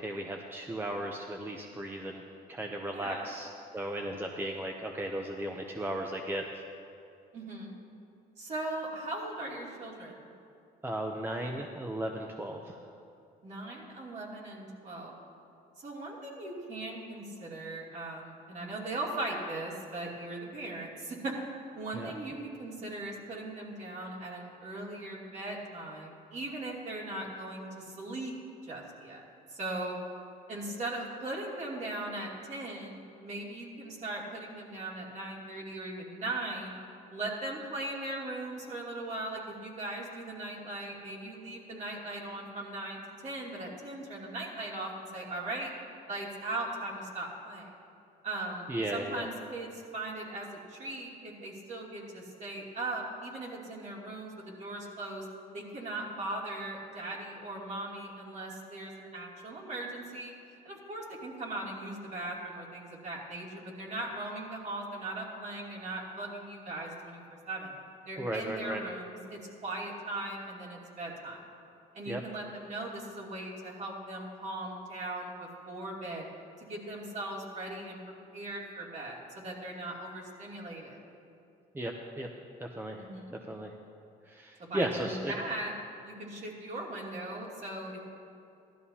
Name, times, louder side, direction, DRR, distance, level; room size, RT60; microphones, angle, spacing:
voice 1, 0.0-2.2 2.5-6.4 10.8-12.8 21.9-22.1 48.7-49.2 68.2-68.8 72.1-72.2 81.7-82.3 82.6-83.0 83.5-83.7 84.3-85.3, right 1 dB, 15° right, 2 dB, 0.7 m, -35 dB
voice 2, 2.9-3.3 7.3-7.8 8.4-10.1 13.4-15.1 15.8-21.3 21.7-28.3 28.6-29.2 29.5-30.0 30.5-36.7 37.1-45.7 46.1-47.7 48.2-55.3 55.5-60.3 60.6-67.2 67.5-67.7 68.1-71.4 71.9-76.2 76.6-78.0 78.3-81.0 83.0-83.3 84.6-85.7 86.0-88.1, right 2 dB, 45° right, -3 dB, 2.8 m, -39 dB
15.5 x 12.5 x 2.8 m, 2.6 s
cardioid pair, 110°, 17 cm